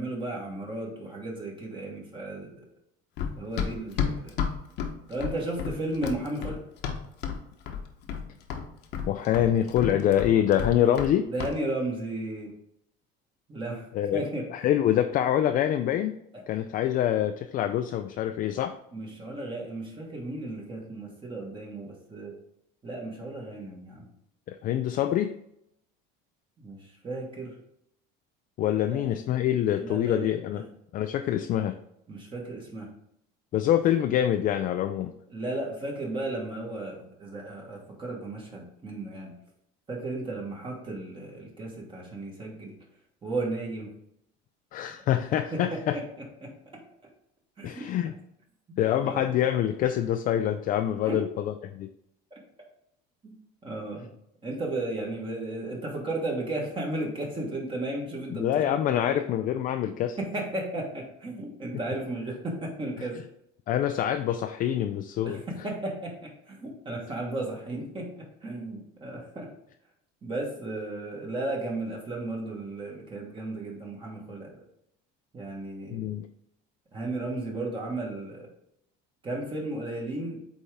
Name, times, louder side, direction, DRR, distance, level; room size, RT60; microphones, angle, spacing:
voice 1, 0.0-2.6 3.4-4.3 5.1-6.6 11.3-12.5 13.5-14.4 16.3-16.4 18.9-22.3 22.8-24.1 26.6-27.5 28.9-29.0 29.8-30.6 32.1-32.9 35.3-39.3 39.9-42.7 43.2-43.9 45.5-46.5 47.6-47.8 48.7-49.3 51.0-51.2 52.3-52.4 53.2-53.3 53.6-54.1 54.4-59.2 60.2-63.2 65.2-69.5 70.2-74.5 75.3-76.1 76.9-78.5 79.2-80.4, right 2 dB, 25° right, -1 dB, 1.4 m, -34 dB
Run, 3.2-7.4 7.7-8.3 8.5-11.1 11.4-11.6, left 7 dB, 60° left, 1.0 m, -31 dB
voice 2, 9.1-11.3 13.9-14.2 14.5-16.2 16.5-18.7 24.5-25.3 28.6-30.7 30.9-31.8 33.5-35.2 44.7-46.0 47.6-48.1 48.8-51.9 58.3-60.2 63.7-65.4 75.9-76.3, left 11 dB, 45° left, 8 dB, 0.4 m, -25 dB
8.4 x 3.5 x 3.4 m, 0.76 s
cardioid pair, 130°, 20 cm